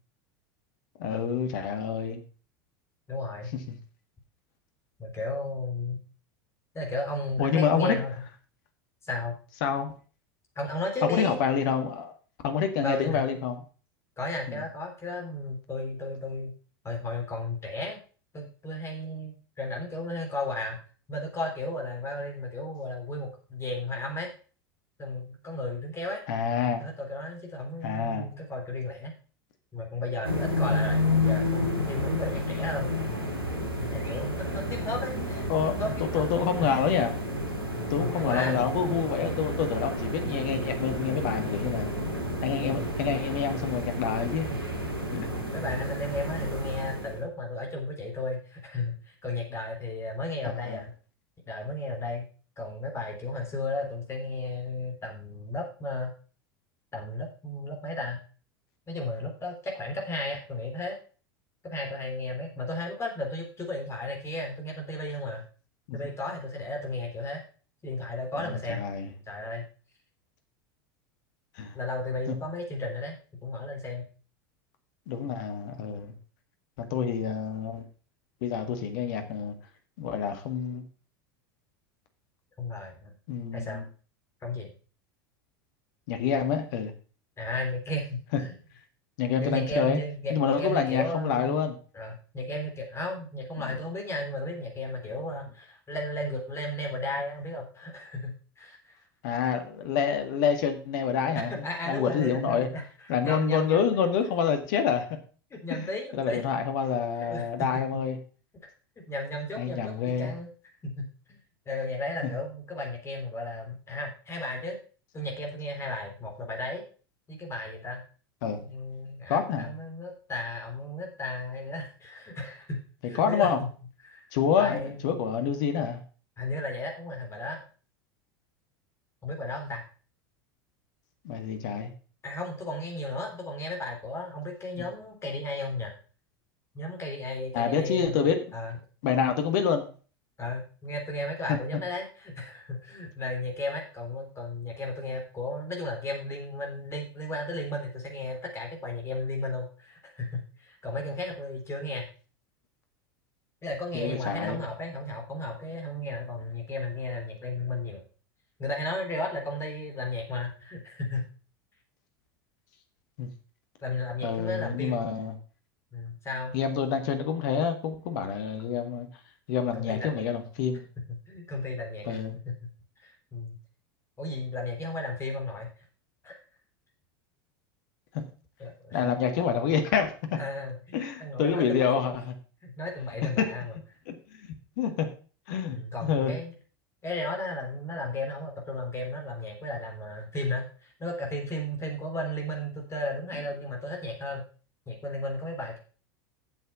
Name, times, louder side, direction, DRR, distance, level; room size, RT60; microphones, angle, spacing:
voice 1, 1.0-2.2 3.7-3.8 7.4-8.0 9.6-9.9 11.0-12.1 12.4-13.6 14.5-14.6 26.3-26.8 27.8-28.3 35.5-35.7 36.0-37.1 37.9-41.9 42.4-44.5 45.1-45.3 50.5-50.8 65.9-66.0 68.4-69.1 71.6-71.7 72.3-72.4 75.1-76.1 76.8-77.9 78.4-79.5 80.0-80.8 83.3-83.8 86.1-86.9 88.3-88.4 89.2-90.0 90.3-91.8 93.6-93.8 99.2-102.7 103.1-105.1 105.7-105.8 106.1-108.2 109.6-110.3 118.4-118.6 119.3-119.7 123.2-123.6 124.3-126.0 131.2-131.9 137.5-138.4 139.0-139.9 141.5-141.8 153.9-154.6 163.2-163.3 164.2-165.3 166.5-169.1 169.5-170.9 172.1-172.4 178.1-178.2 178.9-180.4 180.9-182.2 183.4-183.5 184.1-184.5 184.8-185.1 185.5-186.3, left 7 dB, 55° left, 7 dB, 1.8 m, -27 dB
voice 2, 3.1-3.5 5.0-6.0 6.7-8.2 9.0-9.4 10.6-11.4 12.8-13.3 14.2-16.5 16.8-18.0 18.3-20.8 21.1-24.3 25.0-26.2 26.8-29.1 29.7-32.9 33.8-35.5 35.8-36.2 36.6-36.8 38.0-38.6 44.5-44.6 45.5-50.9 51.5-52.3 52.6-56.1 56.9-58.2 58.9-61.0 61.6-65.4 65.9-67.4 67.8-68.8 69.3-69.7 71.7-73.1 73.4-74.1 82.6-83.1 83.5-83.8 84.4-84.7 87.4-88.6 89.4-91.6 91.9-99.0 101.3-102.8 103.2-103.9 105.5-106.4 107.3-107.8 109.1-110.5 110.8-111.4 111.7-114.8 115.1-116.8 117.3-118.0 118.6-123.7 124.0-124.2 124.6-125.3 126.4-127.6 129.2-129.8 132.2-135.9 136.7-138.8 140.4-152.1 153.6-158.0 158.6-161.3 163.8-165.0 165.9-166.6 169.7-170.2 171.0-172.2 172.5-172.7 173.0-173.6 174.2-175.7 176.2-176.4 178.6-179.2 180.4-182.0 182.6-183.7 185.7-186.5 187.0-194.4 194.9-195.8, left 2 dB, 20° left, 1 dB, 3.7 m, -34 dB
sound 1, 30.2-47.2, left 1 dB, 85° right, 1.9 m, -30 dB
8.0 x 7.3 x 5.6 m, 0.38 s
figure-of-eight pair, 80°, 12 cm